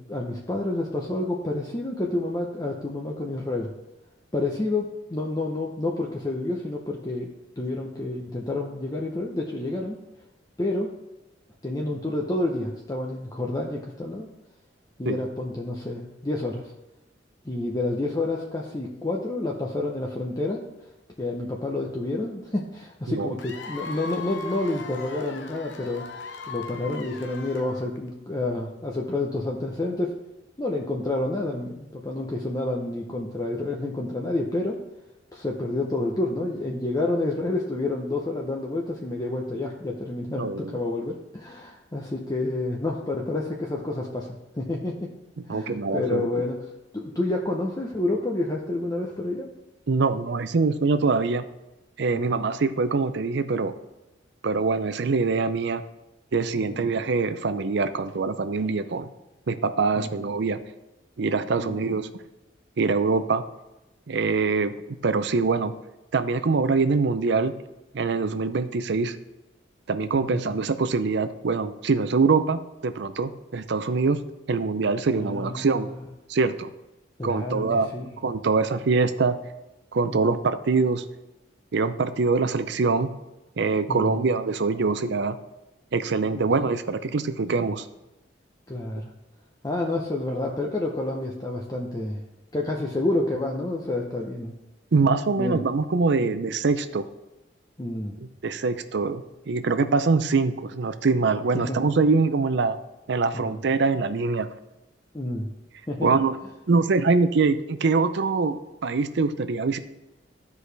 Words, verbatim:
A mis padres les pasó algo parecido que a tu mamá, a tu mamá con Israel. Parecido, no, no, no, no porque se debió, sino porque tuvieron que intentaron llegar a Israel. De hecho, llegaron, pero tenían un tour de todo el día. Estaban en Jordania, que está al lado, y sí. Era, ponte, no sé, diez horas. Y de las diez horas, casi cuatro la pasaron en la frontera, que a mi papá lo detuvieron. Así no. Como que no, no, no, no le interrogaron ni nada, pero lo pararon y dijeron, mira, vamos a, a hacer pruebas de tus antecedentes. No le encontraron nada, mi papá nunca hizo nada ni contra Israel ni contra nadie, pero pues, se perdió todo el tour, ¿no? Llegaron a Israel, estuvieron dos horas dando vueltas y media vuelta ya, ya terminaron, no. Tocaba volver. Así que, no, parece que esas cosas pasan. Aunque no, pero bueno, ¿tú, ¿tú ya conoces Europa? ¿Viajaste alguna vez por allá? No, no, ese es mi sueño todavía. Eh, mi mamá sí fue, como te dije, pero, pero bueno, esa es la idea mía del siguiente viaje familiar, con toda la familia, con mis papás, mi novia, ir a Estados Unidos, ir a Europa. Eh, pero sí, bueno, también como ahora viene el Mundial en el dos mil veintiséis, también como pensando esa posibilidad, bueno, si no es Europa, de pronto Estados Unidos, el Mundial sería una buena opción, ¿cierto? Con, claro, toda, sí. Con toda esa fiesta, con todos los partidos, ir a un partido de la selección, eh, Colombia, donde soy yo, sería excelente. Bueno, espera que clasifiquemos. Claro. Ah, no, eso es verdad, pero, pero Colombia está bastante, casi seguro que va, ¿no? O sea, está bien. Más o menos, bien. Vamos como de, de sexto. De sexto, y creo que pasan cinco, no estoy mal. Bueno, estamos ahí como en la, en la frontera, en la línea. Bueno, no sé, Jaime, ¿qué, ¿qué otro país te gustaría visitar?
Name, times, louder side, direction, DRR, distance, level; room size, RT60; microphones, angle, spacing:
voice 1, 0.0-3.7 4.3-7.3 7.6-10.0 10.6-10.9 11.6-14.3 15.0-16.7 17.4-20.6 21.2-26.0 26.5-30.1 30.6-34.8 35.3-45.1 45.5-46.6 46.9-49.5 52.1-52.5 56.5-56.8 59.9-60.1 61.6-61.9 70.2-70.5 75.1-75.9 77.2-77.6 77.9-78.2 80.1-80.2 83.9-84.3 86.3-86.5 88.7-89.1 89.6-92.2 92.5-94.5 95.4-95.6 96.2-96.3 97.8-98.2 101.5-101.9 103.3-103.6 105.1-105.5 105.9-106.1, left 2 dB, 20° left, -1 dB, 0.7 m, -29 dB
Cheering / Applause / Crowd, 23.4-28.1, left 5 dB, 75° left, 0.8 m, -39 dB
voice 2, 40.4-40.8 45.5-46.3 49.9-51.4 52.0-53.7 54.4-55.8 56.3-59.1 59.5-60.6 61.2-62.1 62.8-63.4 64.1-65.7 66.1-67.5 67.9-69.2 69.9-74.2 74.5-75.9 76.3-76.7 77.2-77.9 78.2-79.4 79.9-81.0 81.7-83.1 83.6-85.4 85.9-87.9 94.9-97.0 98.4-99.2 99.5-102.8 103.1-104.5 106.0-106.4 106.7-109.8, right 4 dB, 65° right, 11 dB, 0.5 m, -24 dB
13.0 x 4.8 x 3.3 m, 0.98 s
head